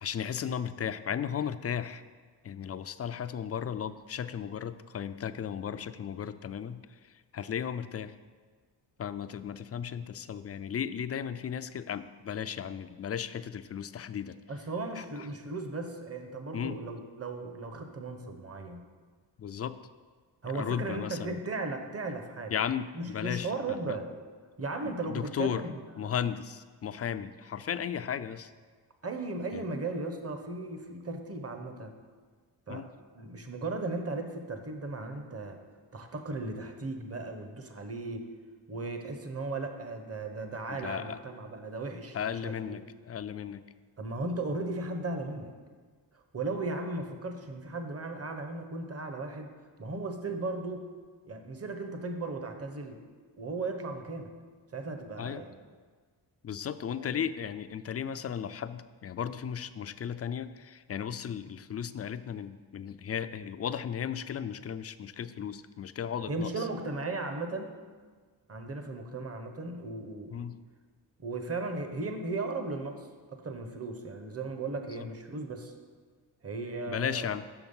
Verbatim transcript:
عشان يحس إن هو مرتاح، مع إن هو مرتاح. يعني لو بصيت على حياته من بره، اللي هو بشكل مجرد قيمتها كده من بره بشكل مجرد تماما، هتلاقيه هو مرتاح. فما تف- ما تفهمش انت السبب، يعني ليه ليه دايما في ناس كده. أم- بلاش يا عم، بلاش حتة الفلوس تحديدا. بس هو مش فل- مش فلوس بس، انت برضو امم لو لو لو خدت منصب معين. بالظبط. هو الفكره رتبة ان انت ت- مثلا. تعلى تعلى في يا حاجه، عم مش مش بلاش. حوار أ- رتبه. أ- يا عم انت لو دكتور، بتتكلم مهندس، محامي، حرفيا اي حاجة بس. اي اي يعني. مجال يا اسطى، في في ترتيب عامه. مم. فمش مجرد ان انت عليك في الترتيب ده معناه ان انت تحتقر اللي تحتيك بقى وتدوس عليه، وتحس ان هو لا ده ده ده عالة على ده المجتمع بقى، ده وحش مش اقل عارف منك، ايه. اقل منك. طب ما هو انت اوريدي في حد اعلى منك. ولو يا عم ما فكرتش ان في حد معاك اعلى منك وانت اعلى واحد، ما هو ستيل برضه يعني مسيرك انت تكبر وتعتزل وهو يطلع مكانك، ساعتها هتبقى عادي. ايوه بالظبط. وانت ليه يعني، انت ليه مثلا لو حد يعني برضه في مش مشكله تانية. يعني بص، ال- الفلوس نقلتنا من من هي واضح ان هي مشكله، من مشكله مش مشكله فلوس، المشكله هي عقده مشكلة نقص. مجتمعية عامة، عندنا في المجتمع عامة و... مم. وفعلا هي هي هي اقرب للنقص اكتر من الفلوس، يعني زي ما بقول لك هي مش بالظبط. فلوس بس. هي بلاش يا عم.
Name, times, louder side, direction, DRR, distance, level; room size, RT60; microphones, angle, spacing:
voice 1, 0.0-2.0 2.4-6.8 7.3-8.1 9.0-14.4 15.0-15.1 16.5-16.8 19.4-19.8 20.5-21.4 22.5-23.5 23.9-24.0 24.8-25.6 26.0-28.5 29.5-29.7 32.7-32.9 40.7-41.2 42.1-43.6 55.2-55.4 56.4-66.5 70.3-70.6 75.0-75.1 76.9-77.4, left 8 dB, 35° left, 12 dB, 0.4 m, -35 dB
voice 2, 14.5-18.9 20.4-22.5 22.9-24.1 24.6-26.1 29.0-31.9 32.7-32.8 33.1-35.6 35.9-38.3 38.7-42.8 44.0-45.5 46.1-49.5 49.8-50.9 51.2-53.0 53.4-54.3 54.7-55.6 57.0-57.1 66.3-67.7 68.5-70.3 71.2-75.7 76.4-77.3, right 3 dB, 35° right, 6 dB, 1.0 m, -36 dB
6.3 x 5.9 x 5.4 m, 1.5 s
cardioid pair, 60°, 44 cm